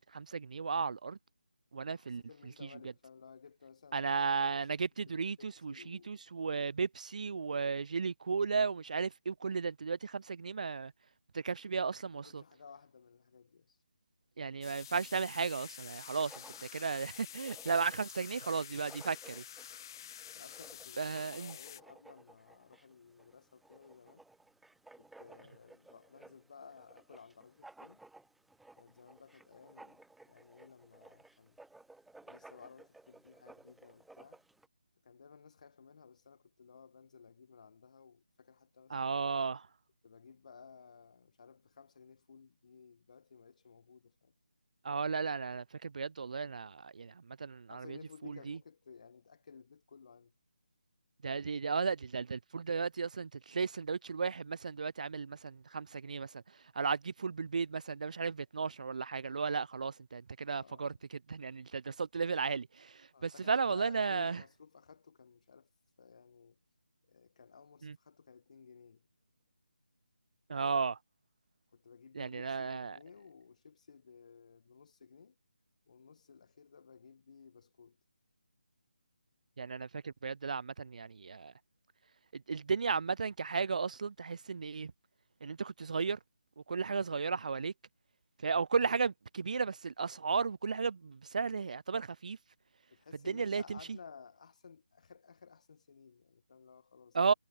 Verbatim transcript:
خمسة جنيه وقع على الارض وانا في ال... في الكيجي بجد. انا انا جبت دوريتوس وشيتوس وبيبسي وجيلي كولا ومش عارف ايه وكل ده. انت دلوقتي خمسة جنيه ما بتركبش بيها اصلا مواصلات حاجه واحده من الحاجات دي بس. يعني ما ينفعش تعمل حاجه اصلا يعني خلاص انت كده لا معاك خمسة جنيه خلاص دي بقى دي فكه دي. آه... خايفه منها بس انا كنت اللي هو بنزل اجيب من عندها وفاكر حتى مثلا اه كنت بجيب بقى مش عارف بخمسة جنيه فول دي دلوقتي ما بقتش موجوده فاهم. اه لا لا لا انا فاكر بجد والله انا يعني عامه عربيات الفول دي ممكن يعني تاكل البيت كله عندي. ده دي ده اه لا دي ده, ده الفول دلوقتي اصلا انت تلاقي السندوتش الواحد مثلا دلوقتي عامل مثلا خمسة جنيه مثلا. لو هتجيب فول بالبيض مثلا ده مش عارف ب اتناشر ولا حاجه اللي هو لا خلاص انت انت كده فجرت جدا يعني انت وصلت ليفل عالي. بس فعلا والله انا المصروف اخدته كان مش عارف يعني كان اول مصروف اخدته كان اتنين جنيه. اه كنت بجيب يعني انا وشيبسي بنص جنيه والنص الاخير ده بجيب بيه بسكوت. يعني انا فاكر بجد لا عامه يعني الدنيا عامه كحاجه اصلا تحس ان ايه ان انت كنت صغير وكل حاجه صغيره حواليك او كل حاجه كبيره بس الاسعار وكل حاجه بسعر يعتبر خفيف فالدنيا اللي هي تمشي احسن اخر اخر احسن سنين يعني فاهم. لا خلاص اه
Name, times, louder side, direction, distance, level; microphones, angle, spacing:
voice 1, 0.1-1.2 1.7-2.2 2.6-2.7 3.9-10.9 11.3-12.4 14.4-16.3 16.6-19.4 21.0-21.6 38.9-39.7 44.8-48.0 48.2-48.6 51.2-56.4 56.7-64.4 67.8-68.0 70.5-71.0 72.1-73.0 79.6-81.5 82.3-84.9 85.4-86.2 86.7-87.7 88.4-92.4 93.3-93.8 97.1-97.3, right 5 dB, 40° right, 0.5 m, -34 dB
voice 2, 1.9-4.3 4.6-4.7 5.0-6.2 12.1-13.8 20.3-24.2 24.9-28.0 28.8-31.6 32.2-34.4 35.0-39.1 40.0-44.3 47.7-50.3 60.5-60.9 63.1-65.7 66.0-66.6 67.0-69.0 71.7-75.4 75.9-78.0 92.9-97.3, left 5 dB, 40° left, 2.0 m, -56 dB
sound 1, 14.6-21.8, left 10 dB, 20° left, 0.6 m, -49 dB
Writing, 15.9-34.7, right 2 dB, ahead, 0.9 m, -59 dB
figure-of-eight pair, 155°, 6 cm